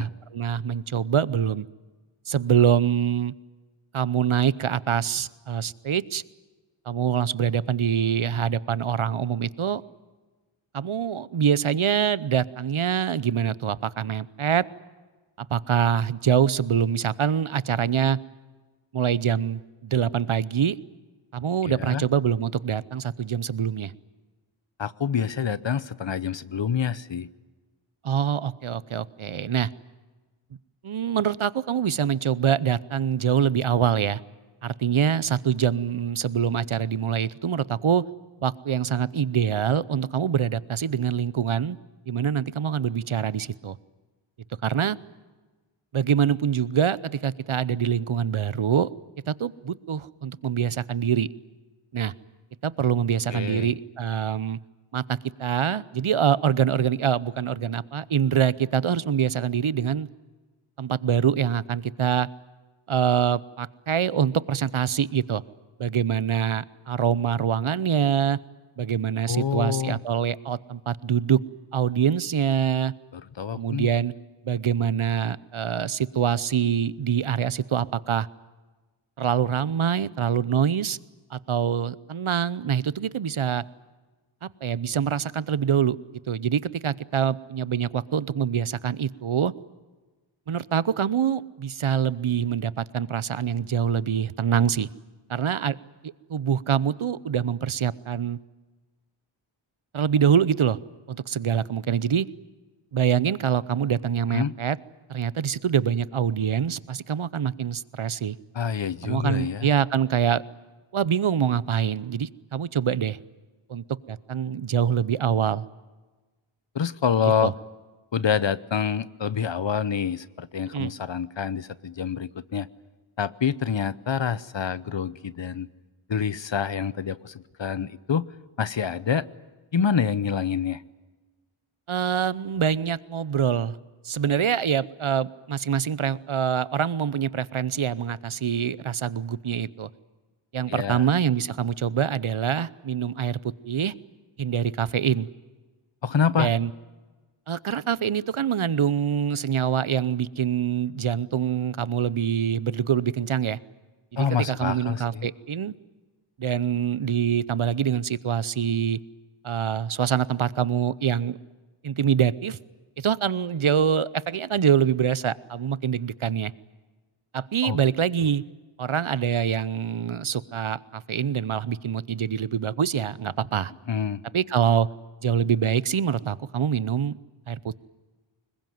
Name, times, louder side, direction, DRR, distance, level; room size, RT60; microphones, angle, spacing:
voice 1, 0.0-1.7 2.3-3.3 3.9-6.2 6.9-9.8 10.7-14.7 15.4-18.2 18.9-20.8 21.3-23.9 28.0-29.7 30.8-34.2 34.6-38.0 38.4-41.8 42.1-43.8 44.6-45.0 45.9-48.9 49.3-51.3 51.9-52.1 52.6-54.6 54.9-60.1 60.8-62.3 62.9-65.4 65.8-68.4 68.8-71.4 71.7-72.9 73.5-74.1 74.4-78.3 79.2-81.0 81.3-83.6 84.4-86.0 86.3-89.5 90.5-94.9 95.3-95.8 96.0-98.4 99.9-100.8 101.1-102.3 102.9-104.8 105.1-108.4 109.0-110.4 110.9-113.2 113.7-115.6 117.2-117.5 120.7-120.9 131.9-133.8 134.0-139.9 140.5-143.4 143.7-143.9 144.4-145.3 146.4-146.7 147.5-153.6 154.1-155.7 156.4-159.0 159.4-161.4 161.8-162.6 163.0-166.5 167.3-168.4 168.8-173.7 174.3-174.9 175.2-177.2 177.5-177.9, right 8 dB, 75° right, 19 dB, 0.8 m, -25 dB
voice 2, 21.6-22.0 24.8-27.3 53.3-53.7 69.3-70.0 73.1-73.9 104.3-104.5 108.5-109.7 116.7-117.5 118.1-122.7 123.2-125.7 126.1-128.3 128.6-129.3 129.7-130.8 140.7-141.1 146.0-146.5 154.2-155.3 167.6-167.8 168.2-168.3 173.9-174.2, left 7 dB, 60° left, 18 dB, 0.9 m, -26 dB
25.5 x 21.5 x 9.3 m, 1.3 s
wide cardioid pair, 65°, 50 cm